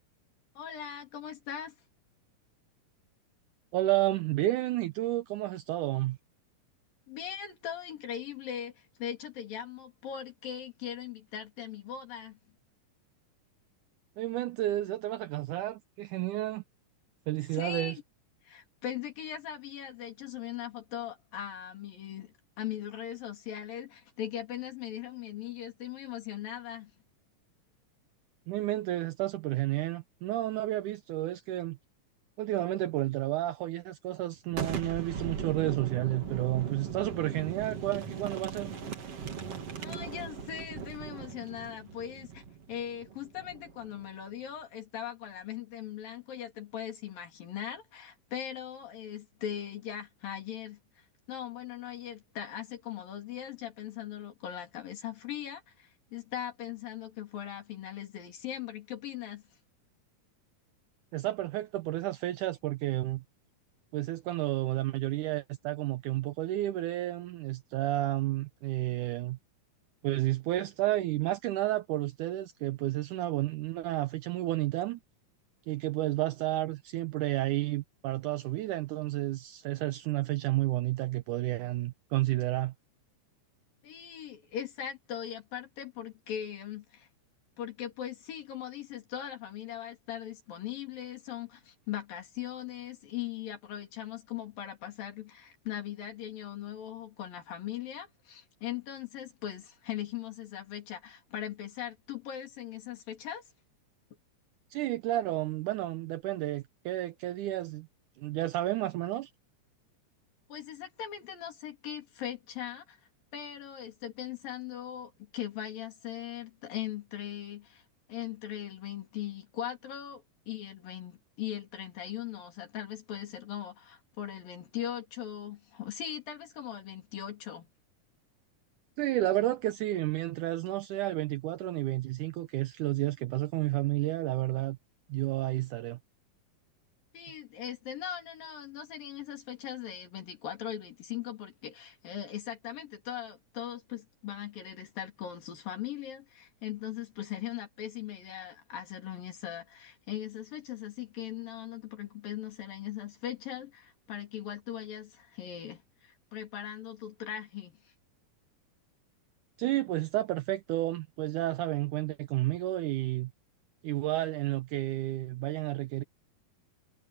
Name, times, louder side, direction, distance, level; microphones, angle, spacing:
voice 1, 0.6-1.8 7.1-12.4 17.5-18.0 18.4-26.9 39.8-59.4 83.8-87.1 87.6-103.5 110.5-113.0 113.3-127.7 137.1-157.9, left 10 dB, 85° left, 4.5 m, -40 dB
voice 2, 3.7-6.2 14.2-16.6 17.3-18.0 28.5-31.8 32.4-38.7 61.1-63.2 63.9-69.4 70.0-75.0 75.7-82.7 104.7-107.9 108.2-109.3 129.0-134.8 135.1-136.0 159.6-163.3 163.8-166.0, right 16 dB, 75° right, 2.1 m, -31 dB
Boom, 34.5-44.1, right 6 dB, 45° right, 3.0 m, -39 dB
omnidirectional pair, 3.9 m